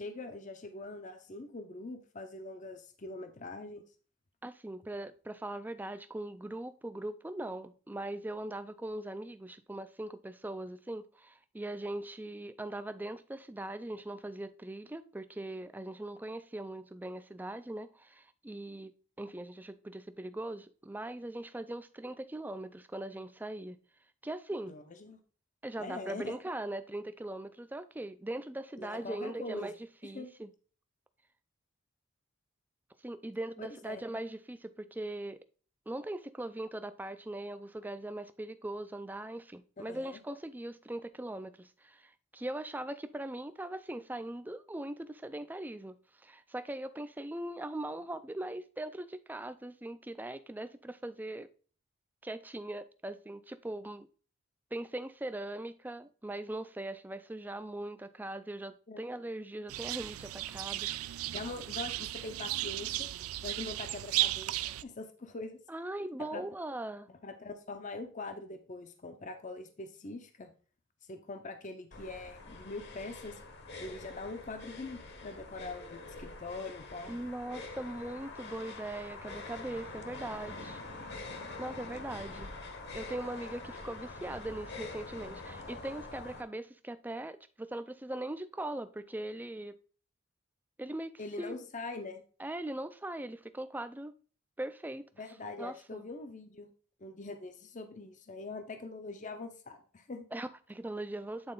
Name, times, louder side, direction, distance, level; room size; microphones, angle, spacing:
voice 1, 0.0-3.8 24.7-25.2 25.8-26.4 28.8-29.7 30.1-30.3 33.6-34.0 39.8-40.2 58.9-59.0 61.3-63.1 63.4-64.6 64.8-65.6 66.2-66.4 67.2-70.5 71.1-73.4 73.8-77.1 91.2-92.2 95.2-96.7 97.0-100.3, left 3 dB, 35° left, 0.6 m, -43 dB
voice 2, 4.4-23.8 24.2-24.8 25.6-29.7 30.0-30.5 33.0-35.4 35.9-51.5 52.2-54.1 54.7-61.3 65.7-67.1 77.1-80.8 81.6-82.5 82.9-89.8 90.8-91.1 91.4-91.6 92.4-94.1 94.6-95.0 95.6-96.1 100.3-101.5, right 1 dB, 10° right, 0.4 m, -40 dB
sound 1, 59.7-64.8, right 16 dB, 80° right, 0.3 m, -35 dB
sound 2, 71.9-86.4, left 3 dB, 50° left, 1.1 m, -45 dB
8.7 x 4.0 x 3.8 m
head